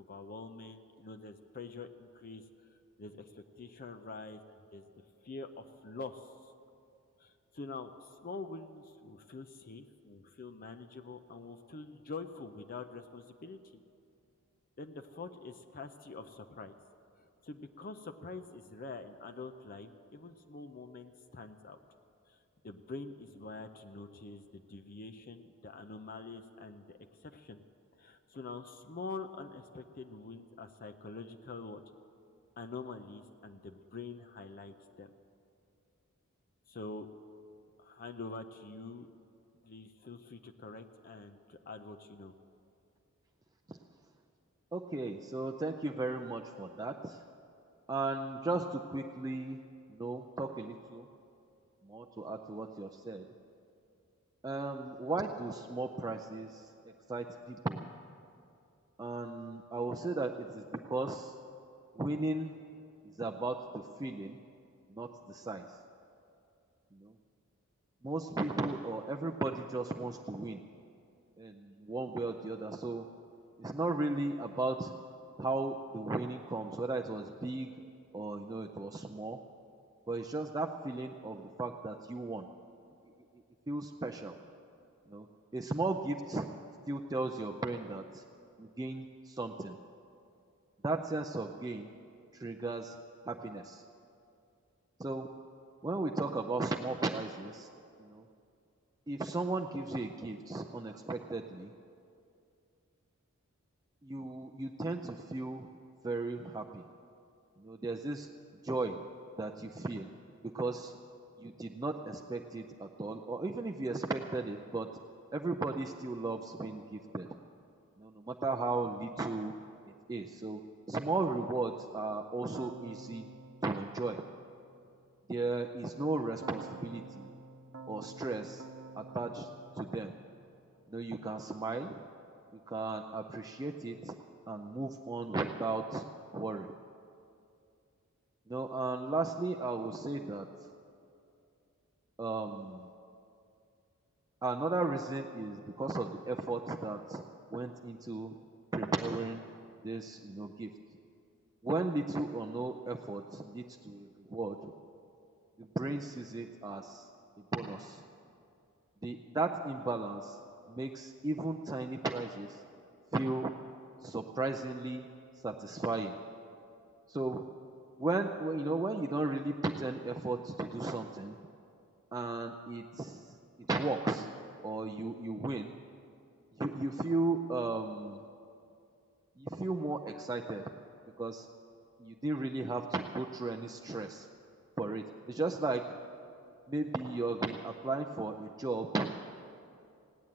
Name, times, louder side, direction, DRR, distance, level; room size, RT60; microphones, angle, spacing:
voice 1, 0.0-2.4 3.0-6.5 7.2-13.8 14.8-16.7 17.2-21.8 22.3-22.4 22.6-27.6 28.0-31.8 32.6-35.1 36.7-37.1 37.8-39.1 39.6-42.3, left 3 dB, 40° left, 8 dB, 0.5 m, -46 dB
voice 2, 44.7-47.2 47.9-49.6 49.9-51.1 51.8-53.3 54.4-57.9 59.0-61.3 61.9-62.5 63.0-64.4 64.9-65.7 66.9-67.2 68.0-70.6 71.4-73.1 73.6-74.9 75.4-77.7 78.1-79.4 80.1-82.5 83.7-84.4 85.1-85.3 85.5-86.5 86.9-88.2 88.6-89.7 90.8-91.9 92.3-93.0 93.2-93.8 95.0-95.3 95.8-97.7 98.0-98.3 99.1-101.7 104.0-105.7 106.0-106.9 107.6-108.3 108.6-109.0 109.4-110.1 110.4-110.9 111.4-114.9 115.3-117.3 118.0-119.6 120.1-120.6 120.9-123.3 123.6-124.2 125.3-127.3 127.9-128.7 128.9-129.5 129.8-130.1 130.9-132.0 132.7-134.2 134.5-136.7 138.5-140.5 142.2-142.9 144.4-147.2 147.5-148.4 148.7-149.4 149.8-150.7 151.6-154.7 155.6-157.1 157.4-158.0 159.0-160.4 160.7-162.6 163.1-163.5 164.0-165.1 165.4-166.1 167.1-167.4 168.0-171.4 172.1-174.3 174.6-175.7 176.6-178.2 179.4-180.7 181.2-181.5 182.0-184.3 184.8-185.9 186.7-189.1, right 2 dB, 15° right, 3 dB, 0.4 m, -36 dB
Keyboard (musical), 122.5-124.8 126.4-130.7, right 4 dB, 85° right, 0.8 m, -50 dB
17.0 x 9.2 x 8.5 m, 2.5 s
head